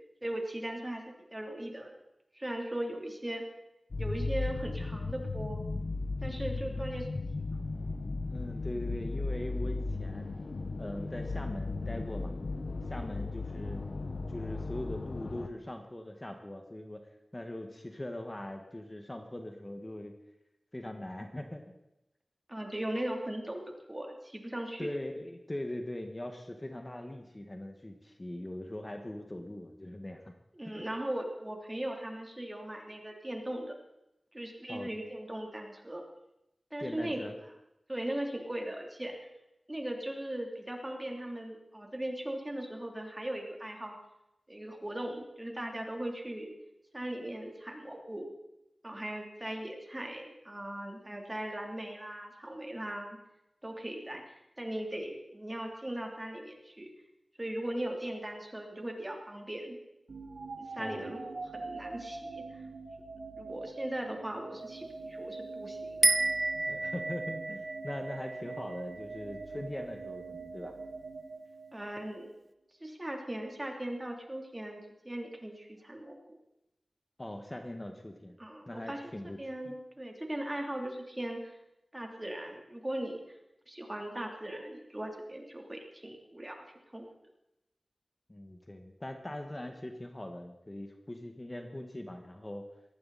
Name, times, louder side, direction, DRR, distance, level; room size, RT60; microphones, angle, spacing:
voice 1, 0.2-1.9 2.3-3.4 4.0-5.6 6.2-7.1 22.5-24.9 30.6-33.7 34.3-36.0 36.7-37.2 37.9-39.2 39.7-44.0 44.5-46.5 46.9-48.3 48.8-53.2 53.6-54.2 54.6-56.9 57.4-59.8 60.7-62.6 63.4-66.2 71.7-72.3 72.8-76.4 78.4-81.5 81.9-83.2 83.7-86.6 86.9-87.1, right 1 dB, 25° right, 2 dB, 3.3 m, -38 dB
sound 1, 3.9-15.5, left 3 dB, 70° left, 1.1 m, -36 dB
voice 2, 8.3-10.3 10.8-12.3 12.9-17.1 17.3-20.1 20.7-21.7 24.8-30.3 30.6-30.8 34.7-34.9 36.8-37.3 60.8-61.1 63.3-63.4 66.3-70.7 77.2-78.4 78.7-79.4 79.7-79.8 88.3-92.7, left 1 dB, 25° left, 5 dB, 1.7 m, -41 dB
sound 2, 60.1-72.2, right 3 dB, 85° right, 1.8 m, -43 dB
sound 3, 66.0-69.4, right 2 dB, 50° right, 0.5 m, -31 dB
19.0 x 14.0 x 4.2 m, 0.88 s
cardioid pair, 45°, 0 cm